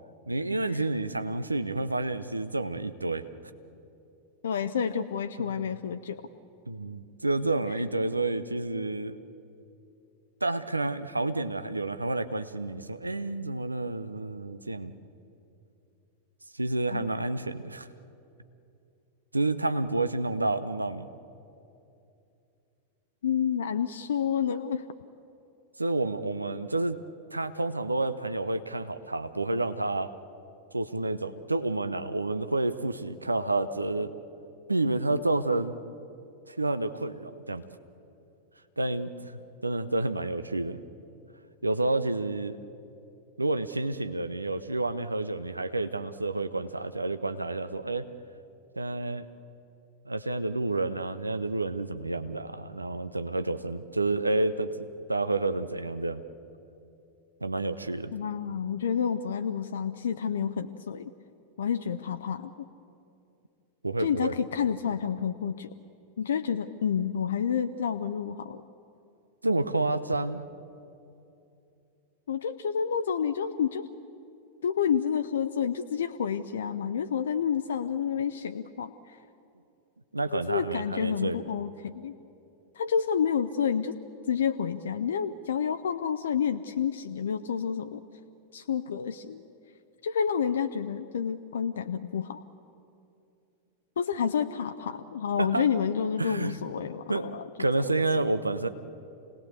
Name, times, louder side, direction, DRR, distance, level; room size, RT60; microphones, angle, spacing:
voice 1, 0.3-3.3 5.4-5.6 6.7-9.2 10.4-14.9 16.5-17.9 19.3-21.1 25.8-27.0 27.3-30.1 30.7-34.1 34.7-35.7 36.5-37.6 38.8-40.8 41.6-42.6 43.4-48.1 48.8-49.3 50.1-56.2 57.4-58.1 63.8-64.4 69.4-70.4 80.1-81.4 95.4-95.7 96.2-96.6 97.1-97.3 97.6-98.7, right 2 dB, 80° right, 11 dB, 0.8 m, -29 dB
voice 2, 4.4-6.2 16.9-17.1 23.2-24.8 58.1-61.1 61.6-62.5 64.0-65.7 66.2-68.6 72.3-73.9 74.6-79.2 80.5-82.1 82.7-84.0 84.3-88.0 88.5-89.4 90.0-92.4 94.0-97.4 97.7-97.8, left 7 dB, 65° left, 9 dB, 0.6 m, -29 dB
27.0 x 18.5 x 8.3 m, 2.7 s
figure-of-eight pair, 90°, 0 cm